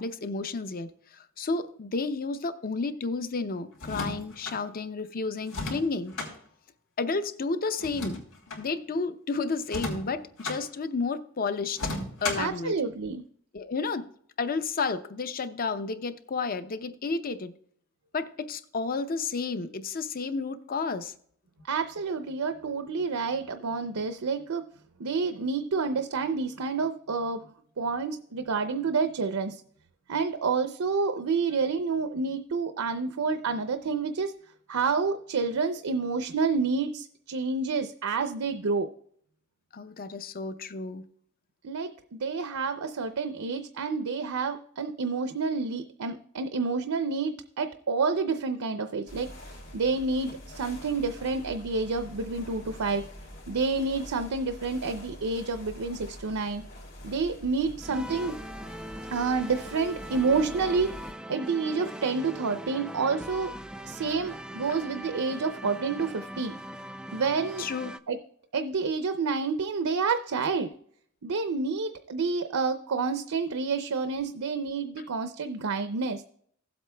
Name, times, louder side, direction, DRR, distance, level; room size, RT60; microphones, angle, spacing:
voice 1, 0.0-6.1 7.0-8.2 8.6-11.8 12.2-12.8 13.5-14.1 14.4-17.5 18.1-21.1 39.7-41.0 64.7-64.8 67.6-67.9, left 4 dB, 45° left, 11 dB, 0.6 m, -31 dB
toaster pushing, 3.7-4.6 5.5-6.3 7.8-8.6 9.6-10.6 11.7-12.6, left 2 dB, 90° left, 3.1 m, -34 dB
voice 2, 12.4-13.2 21.7-24.6 25.0-29.6 30.1-34.3 34.7-38.9 41.6-53.0 53.5-56.6 57.0-58.3 59.1-60.9 61.3-63.5 63.8-66.6 67.1-67.7 68.1-68.2 68.5-70.7 71.2-76.2, right 4 dB, 75° right, 9 dB, 0.6 m, -29 dB
sound 1, 49.1-61.1, equal, 65° left, 2.6 m, -45 dB
sound 2, 57.8-68.0, right 1 dB, 5° right, 0.3 m, -41 dB
16.5 x 8.0 x 2.2 m, 0.62 s
head